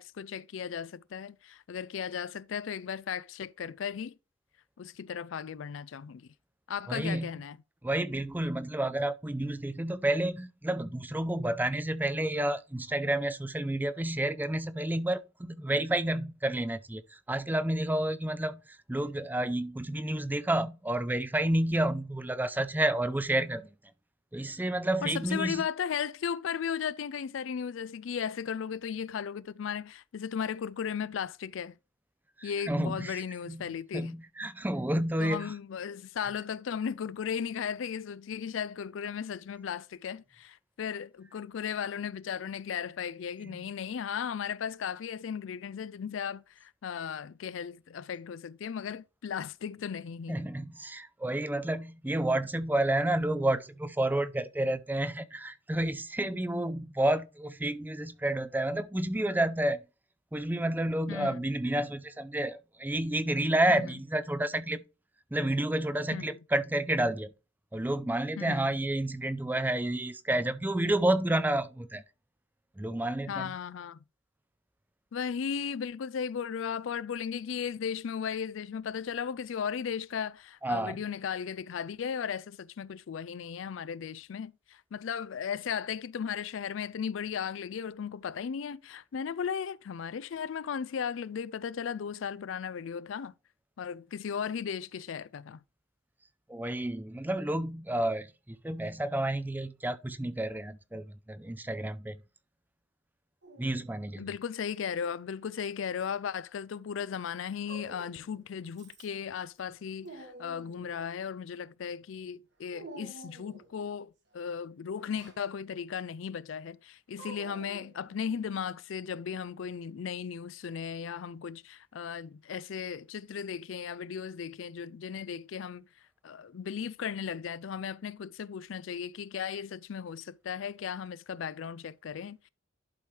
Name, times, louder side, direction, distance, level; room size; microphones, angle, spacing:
voice 1, 0.0-4.1 4.8-6.3 6.7-7.6 25.0-31.8 32.4-34.2 35.2-50.5 61.1-61.4 63.7-63.9 66.1-66.4 68.4-68.8 73.3-74.0 75.1-93.3 93.8-95.6 104.2-125.9 126.2-132.5, left 7 dB, 85° left, 0.4 m, -36 dB
voice 2, 6.9-7.4 7.8-23.7 24.3-25.6 32.4-35.5 43.4-43.6 50.3-59.8 60.3-64.8 65.3-67.3 67.7-72.0 72.8-73.5 80.6-81.0 96.5-102.2 103.6-104.3, right 1 dB, 10° right, 0.4 m, -30 dB
Dog, 103.4-104.3 105.3-106.2 107.6-108.4 108.8-109.3 109.7-111.0 112.7-113.8 115.0-115.4 117.2-118.5, right 2 dB, 60° right, 1.6 m, -49 dB
11.5 x 4.5 x 3.2 m
head